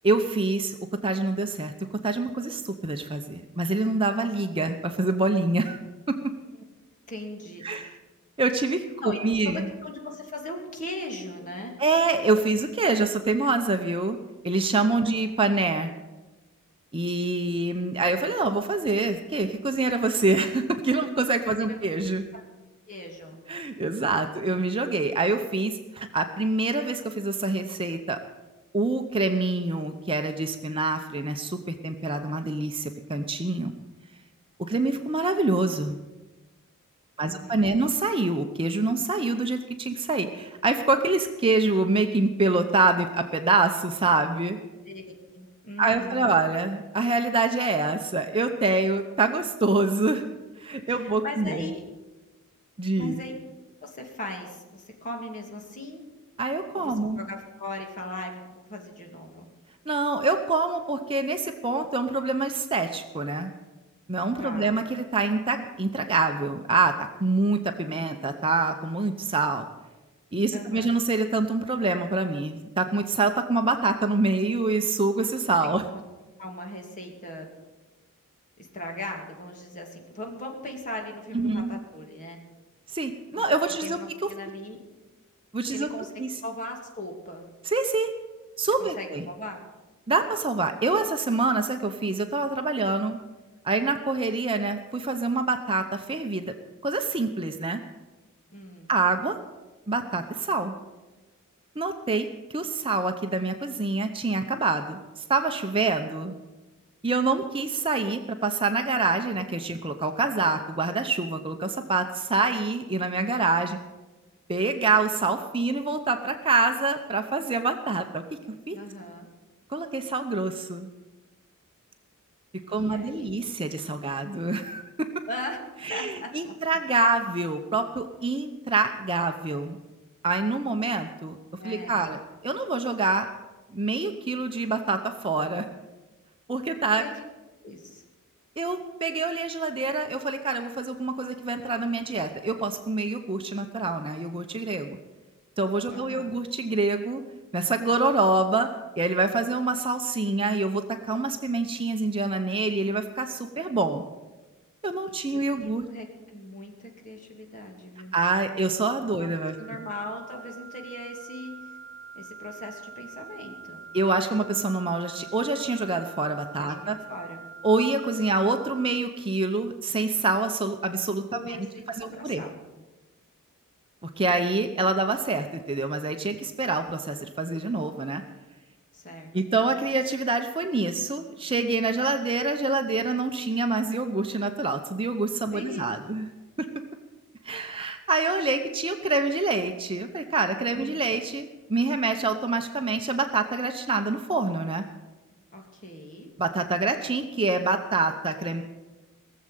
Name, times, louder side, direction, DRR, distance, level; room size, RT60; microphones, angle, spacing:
voice 1, 0.0-0.8 1.0-1.7 2.0-5.8 6.1-6.2 7.6-7.9 8.4-8.9 9.2-9.7 11.8-14.2 14.4-15.9 16.9-22.2 23.5-28.2 28.7-33.7 34.6-36.0 37.2-44.6 45.8-50.2 50.6-51.7 52.8-53.2 56.4-57.2 59.9-63.5 64.1-66.9 67.2-69.6 70.3-75.8 81.3-81.8 82.9-84.0 85.5-85.9 86.2-86.3 87.7-88.1 88.6-89.2 90.1-93.2 93.6-96.5 96.8-97.8 98.9-99.4 99.9-100.7 101.8-106.3 107.0-113.8 114.5-118.2 118.7-118.8 119.7-120.9 122.7-125.1 125.8-129.8 130.2-131.4 131.6-133.3 133.7-135.7 136.5-137.0 138.6-145.0 145.6-147.2 147.5-148.7 149.0-154.0 154.8-155.9 158.1-159.5 163.9-167.0 167.6-171.6 172.0-172.4 174.0-178.2 179.3-186.3 186.6-186.7 187.4-194.8 196.4-198.6, right 3 dB, 25° right, 7 dB, 0.7 m, -26 dB
voice 2, 7.1-8.0 9.0-11.8 21.5-21.8 22.3-22.5 22.9-23.4 24.0-24.1 37.2-37.8 44.9-46.3 50.9-51.8 53.0-53.3 53.8-56.0 56.8-59.5 64.4-64.7 70.5-70.9 75.6-76.0 76.4-77.5 78.6-82.4 83.4-84.8 85.7-86.1 86.4-87.4 88.8-89.6 98.5-98.9 118.7-119.3 122.5-123.4 125.3-125.6 125.9-126.5 131.6-132.2 137.0-137.1 137.6-138.0 145.9-146.3 155.1-156.1 156.3-158.1 159.2-159.3 159.6-161.5 162.1-163.9 166.6-167.4 171.3-172.6 178.9-179.3 185.5-185.9 190.7-191.0 195.5-196.3, left 1 dB, 35° left, 3 dB, 2.5 m, -38 dB
sound 1, 159.0-169.0, right 6 dB, 85° left, 2.0 m, -44 dB
18.0 x 7.6 x 9.2 m, 1.2 s
head